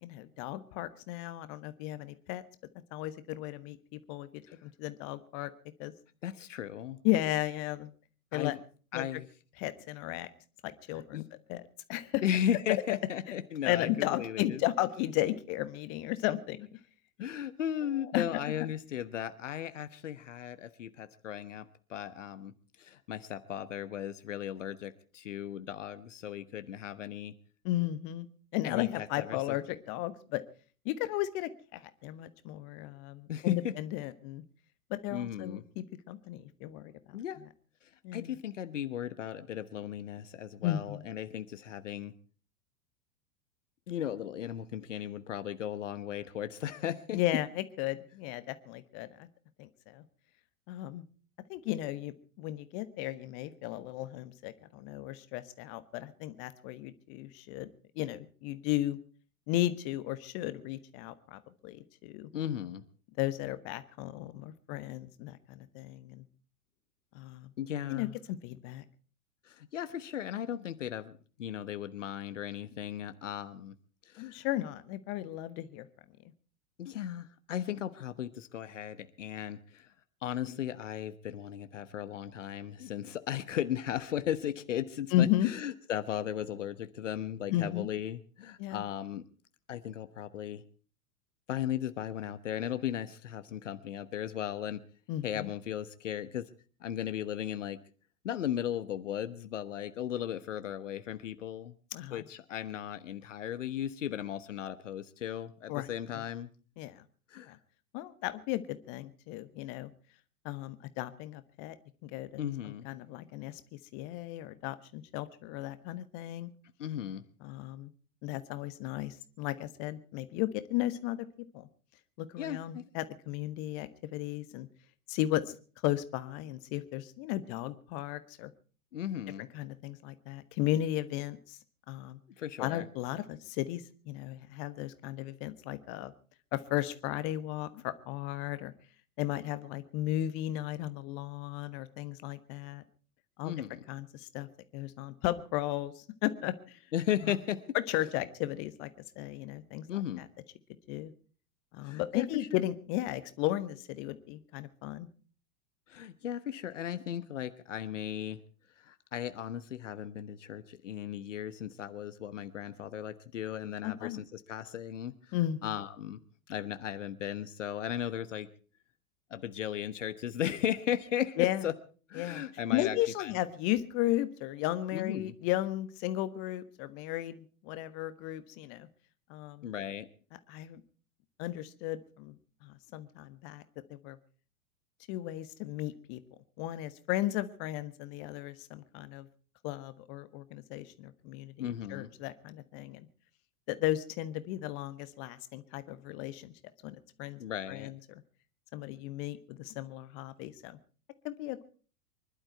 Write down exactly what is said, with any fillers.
You know, dog parks now, I don't know if you have any pets, but that's always a good way to meet people if you take 'em to the dog park because That's true. Yeah, yeah, th they let I've let their I've pets interact. It's like children, Y but pets. No, At I a doggy completely doggy daycare meeting or something. No, I understand that. I actually had a few pets growing up, but, um, my stepfather was really allergic to dogs, so he couldn't have any Mhm, and now they any have pets ever since hypoallergenic dogs, but you can always get a cat. They're much more, um, independent and but they're also Mhm. keep you company if you're worried about Yeah. that. I do Yeah. think I'd be worried about a bit of loneliness as well, Mhm. and I think just having you know, a little animal companion would probably go a long way towards Yeah, that. it could. Yeah, definitely could. I I think so. Um, I think, you know, you when you get there, you may feel a little homesick, I don't know, or stressed out, but I think that's where you do should you know, you do need to or should reach out probably to Mhm. those that are back home or friends and that kinda thing and, um, you know, Yeah. get some feedback. Yeah, for sure, and I don't think they'd ever you know, they would mind or anything, um I'm sure not. They probably love to hear from you. Yeah, I think I'll probably just go ahead and honestly, I've been wanting a pet for a long time since I couldn't have one as a kid since my Mhm. stepfather was allergic to them, like, Mhm. heavily. Yeah. Um, I think I'll probably finally just buy one out there, and it'll be nice to have some company out there as well, and, hey, I Mhm. won't feel as scared 'cause I'm gonna be living in, like not in the middle of the woods, but, like, a little bit further away from people, Uh-huh. which I'm not entirely used to, but I'm also not opposed to at the Right, same right. time. Yeah, yeah. Well, that would be a good thing too, you know, um, adopting a pet, you can go to some Mhm. kind of like an S-P-C-A or adoption shelter or that kinda thing. Mhm. Um, that's always nice. Like I said, maybe you'll get to know some other people. Look Yeah, around I at the community activities and see what's close by and see if there's, you know, dog parks or Mhm. different kind of things like that. Community events, um, For lot of sure. a lot of, uh, cities, you know, ha have those kind of events like a a First Friday walk for art, or they might have, like, movie night on the lawn or things like that. All different Mhm. kinds of stuff that goes on. Pub crawls, um, or church activities, like I say, you know, things like Mhm. that that you could do. Um, but Yeah, for maybe sure. getting yeah, exploring the city would be kind of fun. Yeah, for sure, and I think, like, I may I honestly haven't been to church in years since that was what my grandfather liked to do, and then Oh, ever wow. since his passing, Mhm. um, I've n I haven't been, so and I know there's, like, a bajillion churches there, Yeah, so yeah. I And might they actually usually find have youth groups or young Mhm. married young single groups or married whatever groups, you know. Um, Right. I I understood from, uh, some time back that there were two ways to meet people. One is friends of friends, and the other is some kind of club or organization or community, Mhm. church, that kinda thing, and that those tend to be the longest lasting type of relationships when it's friends of Right. friends or somebody you meet with a similar hobby, so that could be a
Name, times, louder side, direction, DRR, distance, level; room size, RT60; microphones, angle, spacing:
voice 1, 0.0-2.4 2.9-5.5 5.8-5.9 7.0-7.9 8.3-8.6 8.9-9.2 9.6-10.3 10.6-11.6 11.9-12.2 13.6-16.7 18.1-18.2 27.6-28.3 28.5-30.4 30.8-34.4 34.9-36.9 38.0-38.4 40.6-41.0 47.1-49.3 49.6-50.0 50.7-51.0 51.5-57.7 57.9-59.0 59.5-62.3 63.2-66.2 67.1-67.5 67.9-68.1 68.4-68.8 74.2-75.9 85.1-85.5 87.5-87.9 88.6-88.8 95.1-95.5 101.9-102.2 105.7-105.9 106.1-106.2 106.8-107.0 107.5-107.6 107.9-109.9 110.4-111.8 112.0-113.6 113.9-116.5 117.4-117.9 118.2-121.2 121.5-121.7 122.2-124.7 125.1-125.6 125.8-128.5 129.4-131.6 131.9-132.2 132.6-136.1 136.5-138.7 139.2-142.8 143.4-143.5 143.9-144.5 144.7-146.8 147.9-148.9 149.2-150.2 150.9-151.1 151.7-155.1 163.8-164.2 165.3-165.8 171.4-171.7 172.1-172.4 172.7-178.9 179.3-179.7 180.5-180.8 181.4-182.4 182.6-183.6 183.9-184.2 185.1-186.2 186.6-189.3 189.6-193.1 193.7-196.5 196.8-197.4 197.7-198.2 198.7-200.8 201.2-201.7, left 15 dB, 35° left, 13 dB, 1.3 m, -35 dB
voice 2, 6.2-7.0 8.3-8.6 8.9-9.3 11.1-11.3 12.2-14.6 17.2-22.5 22.8-27.3 28.6-29.6 33.3-33.7 35.1-35.6 37.1-37.4 37.8-42.1 43.9-47.2 62.3-62.8 67.6-68.2 69.4-73.7 74.1-74.3 76.8-79.9 80.2-89.2 89.7-90.6 91.5-94.8 95.2-96.5 96.8-97.8 98.2-101.8 102.1-106.5 107.3-107.5 112.4-112.9 116.8-117.2 122.4-122.9 128.9-129.4 132.4-132.9 143.4-143.8 146.9-147.6 149.9-150.2 151.8-152.6 155.9-158.4 158.8-165.3 165.6-166.2 166.5-168.5 169.3-171.7 172.1-173.3 174.9-175.3 179.6-180.1 191.6-192.1 197.4-197.9, left 10 dB, 60° left, 12 dB, 1.2 m, -36 dB
25.0 x 12.0 x 4.6 m, 0.40 s
figure-of-eight pair, 95°, 42 cm